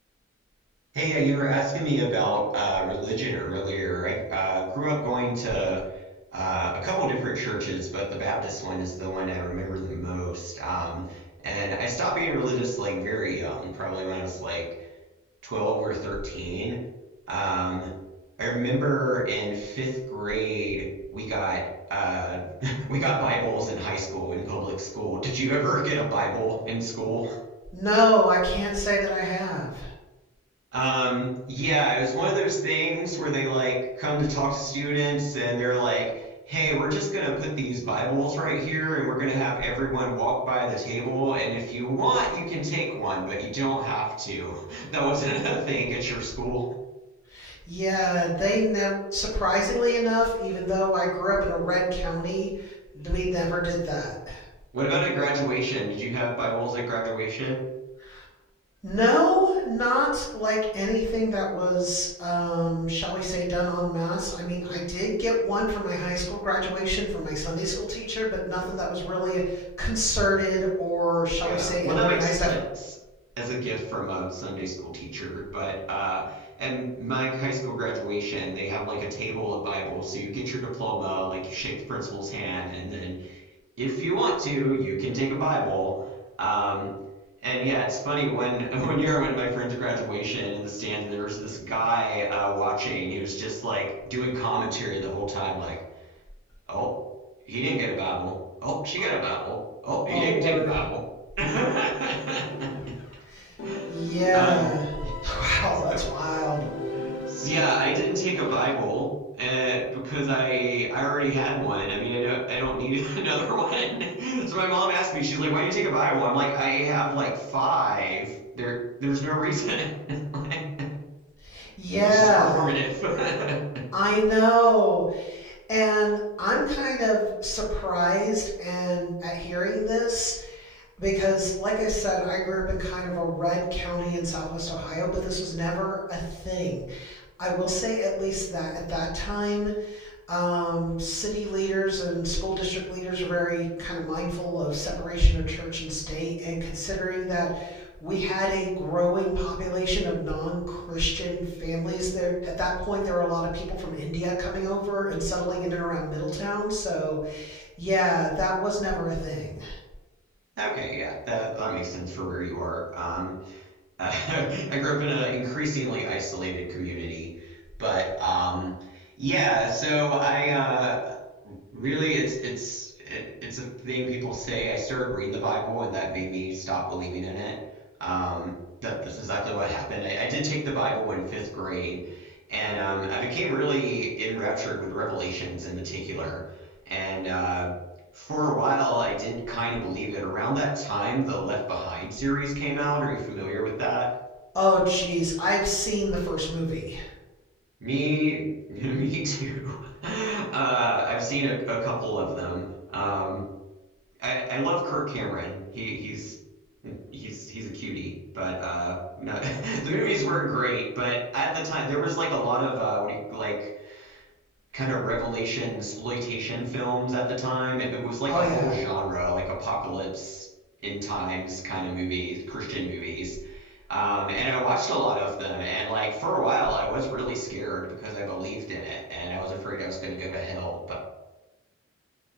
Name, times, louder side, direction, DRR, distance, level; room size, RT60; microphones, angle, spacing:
voice 1, 0.9-5.8 6.3-14.7 15.4-16.8 17.3-17.9 18.4-27.4 30.7-46.7 54.7-57.6 71.4-72.6 73.4-83.4 83.8-86.1 86.4-86.9 87.4-95.8 96.7-96.9 97.5-101.0 101.4-102.8 103.6-103.9 104.3-104.7 105.0-105.3 105.9-106.0 106.9-109.1 109.4-120.9 122.0-123.8 160.6-163.7 164.0-171.2 171.4-177.6 178.0-178.5 178.8-186.4 186.9-187.7 188.1-194.1 197.8-203.5 204.2-206.3 206.8-214.2 214.7-220.5 220.8-230.9, right 2 dB, 80° right, -4 dB, 0.6 m, -28 dB
voice 2, 27.7-29.9 47.3-54.4 58.0-58.2 58.8-72.6 100.1-100.8 103.3-103.6 103.9-104.9 105.2-106.7 121.4-122.7 123.9-159.8 194.5-197.1 218.3-218.7, equal, 15° left, -5 dB, 0.7 m, -26 dB
sound 1, 102.0-103.3 103.6-108.7, left 1 dB, 85° left, 0.4 m, -36 dB
2.2 x 2.2 x 2.6 m, 1.1 s
head